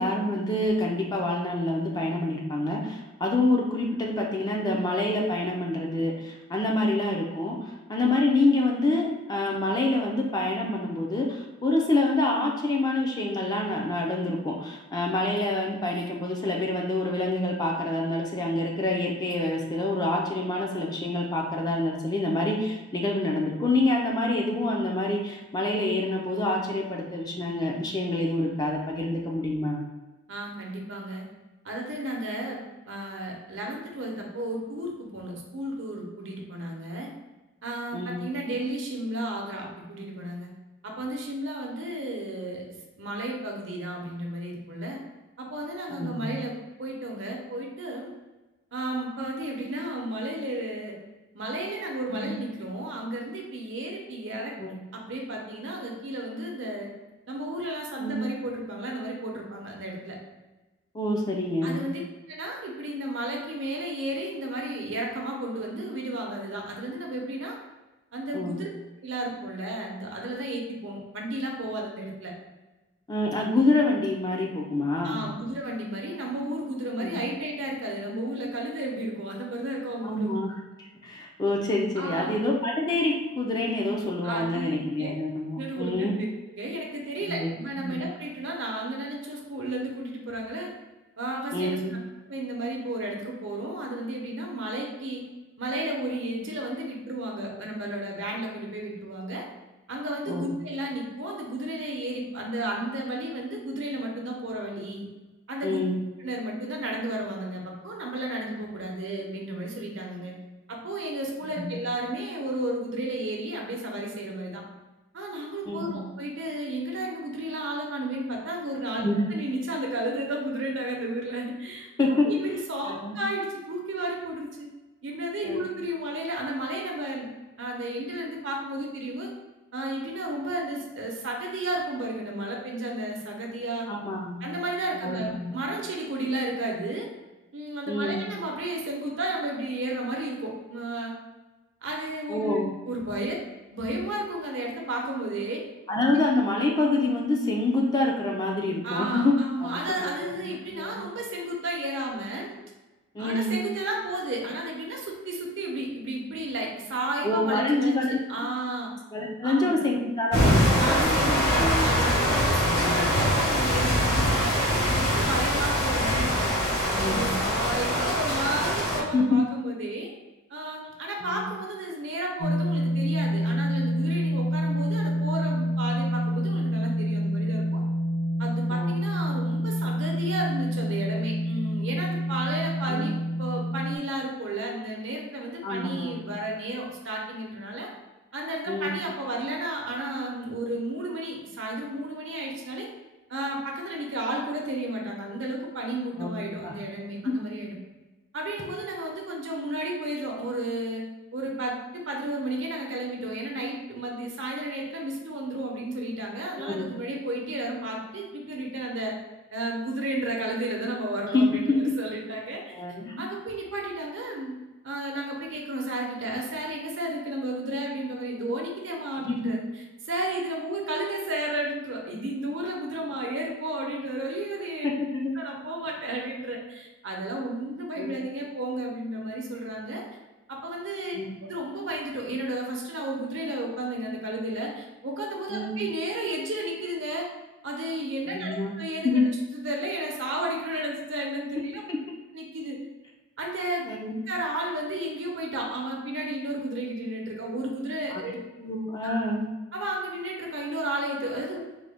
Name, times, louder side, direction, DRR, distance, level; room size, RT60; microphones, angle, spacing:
voice 1, 0.0-7.6 7.9-29.8 37.9-38.2 45.9-46.3 52.1-52.4 54.6-54.7 58.0-58.2 60.9-61.9 68.3-68.6 73.1-75.2 77.0-77.2 80.0-80.5 81.0-86.2 87.3-87.5 87.8-88.0 91.5-91.9 100.3-100.6 105.6-105.9 111.4-111.7 115.7-116.0 119.0-119.3 122.0-122.3 122.8-123.2 125.4-125.6 133.9-134.5 134.9-135.5 137.9-138.3 142.3-142.7 145.9-150.4 150.7-151.0 153.1-153.6 157.2-158.2 159.1-161.9 162.6-163.0 166.9-167.3 169.1-169.4 171.2-171.4 178.7-178.9 182.9-183.1 185.6-186.3 188.7-189.0 196.2-196.7 197.2-197.3 206.6-207.0 211.3-212.0 212.7-213.2 219.2-219.5 225.0-225.3 228.0-228.2 231.1-231.4 235.5-235.8 238.3-238.8 239.0-239.3 241.9-242.0 243.9-244.2 248.1-248.2 248.6-249.5, left 2 dB, 20° left, 0 dB, 0.4 m, -27 dB
voice 2, 30.3-31.3 31.6-37.1 37.6-40.5 40.8-42.6 43.0-45.0 45.4-48.1 48.7-51.0 51.3-54.5 54.9-56.9 57.3-60.2 61.6-62.0 62.3-67.6 68.1-68.7 69.0-72.3 75.0-80.4 82.0-82.3 84.2-85.1 85.5-86.1 86.5-90.7 91.2-92.0 92.3-95.2 95.6-99.4 99.9-105.1 105.5-105.8 106.2-110.3 110.7-114.6 115.1-119.0 119.3-124.7 125.0-127.3 127.6-129.3 129.7-133.9 134.4-137.1 137.5-141.1 141.8-143.4 143.7-145.6 146.0-146.1 148.8-152.6 153.2-158.9 159.4-159.8 160.8-166.5 167.0-170.1 170.5-177.8 178.4-187.9 188.3-192.9 193.3-197.8 198.3-201.0 201.3-209.1 209.5-212.8 213.2-214.6 214.8-219.6 220.0-224.9 225.3-230.0 230.5-231.2 231.4-237.3 237.6-239.2 239.5-241.8 242.3-242.8 243.4-243.9 244.3-248.4 249.0-249.2 249.7-251.6, right 1 dB, 65° right, 0 dB, 0.7 m, -33 dB
sound 1, 160.3-169.0, equal, 55° left, 1.1 m, -23 dB
sound 2, 172.4-184.0, equal, 80° left, 0.6 m, -27 dB
3.7 x 2.1 x 3.4 m, 1.1 s
head